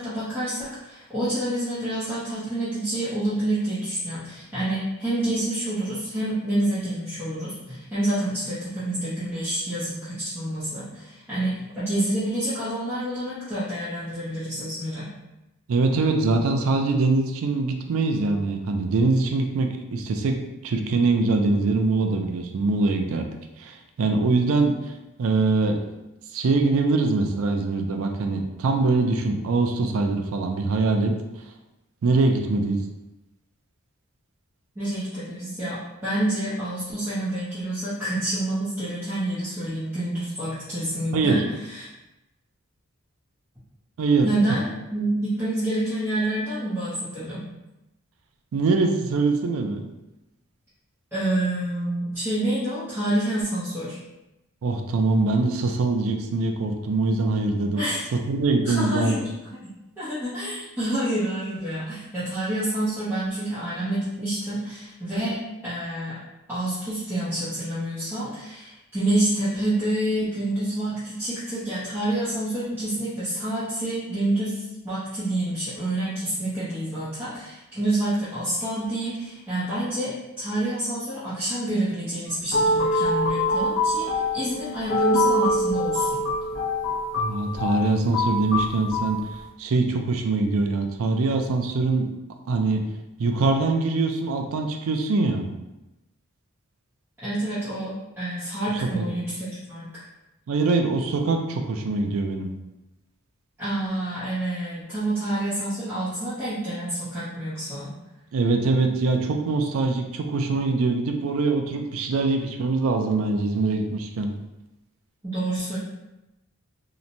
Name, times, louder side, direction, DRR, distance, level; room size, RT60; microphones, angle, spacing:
voice 1, 0.0-15.1 34.8-41.9 44.2-44.6 44.9-47.4 51.1-54.0 57.8-58.0 58.6-59.7 60.0-65.4 65.6-66.2 66.5-86.3 97.2-100.0 103.6-107.9 115.2-115.8, right 1 dB, 10° right, -14 dB, 0.6 m, -28 dB
voice 2, 15.7-20.4 20.6-23.3 23.6-24.7 25.2-25.8 26.3-31.1 32.0-32.8 41.1-41.4 44.0-44.3 48.5-49.8 54.6-57.8 58.3-59.2 87.2-89.2 89.6-92.1 92.5-92.8 93.2-95.5 99.0-99.1 100.5-102.5 108.3-114.3, right 3 dB, 65° right, 4 dB, 0.3 m, -23 dB
sound 1, 82.3-89.2, left 1 dB, 50° left, 0.7 m, -24 dB
2.8 x 2.1 x 2.6 m, 0.96 s
head